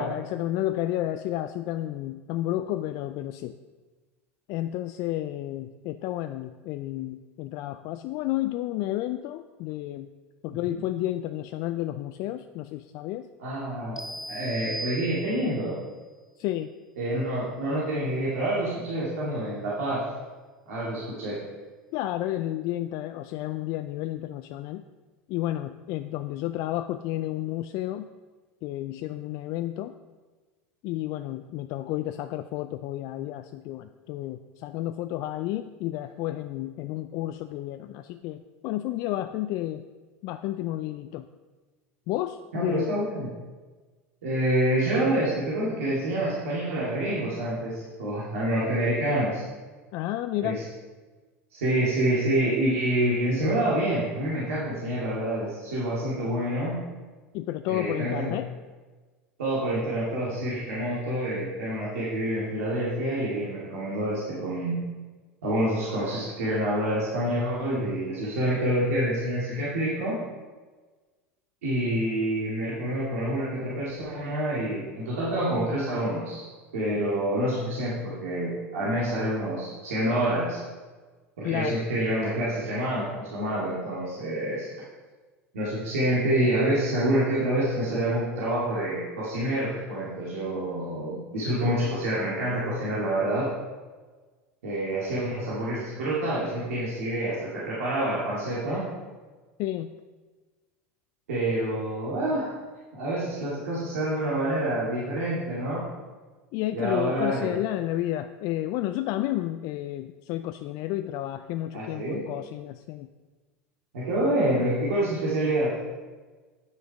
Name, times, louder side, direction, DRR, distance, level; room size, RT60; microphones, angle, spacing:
voice 1, 0.0-3.5 4.5-10.1 10.4-13.3 16.4-16.7 21.9-24.8 25.3-28.1 28.6-29.9 30.8-39.9 40.2-41.3 42.1-43.0 49.9-50.6 57.3-58.5 81.4-81.8 99.6-99.9 106.5-113.1, left 14 dB, 55° left, 9 dB, 0.4 m, -31 dB
voice 2, 13.4-14.0 14.3-15.8 17.0-20.0 20.7-21.4 42.5-43.3 44.2-49.4 50.4-50.6 51.5-56.8 57.7-58.3 59.4-64.8 65.4-70.2 71.6-76.4 76.7-80.6 81.4-84.7 85.5-93.5 94.6-98.9 101.3-102.6 102.9-105.8 106.7-107.6 111.7-112.2 113.9-115.8, right 1 dB, 80° right, -7 dB, 2.5 m, -27 dB
sound 1, 14.0-15.7, equal, 5° right, 0.6 m, -37 dB
9.0 x 6.5 x 4.8 m, 1.3 s
hypercardioid pair, 85°, 7 cm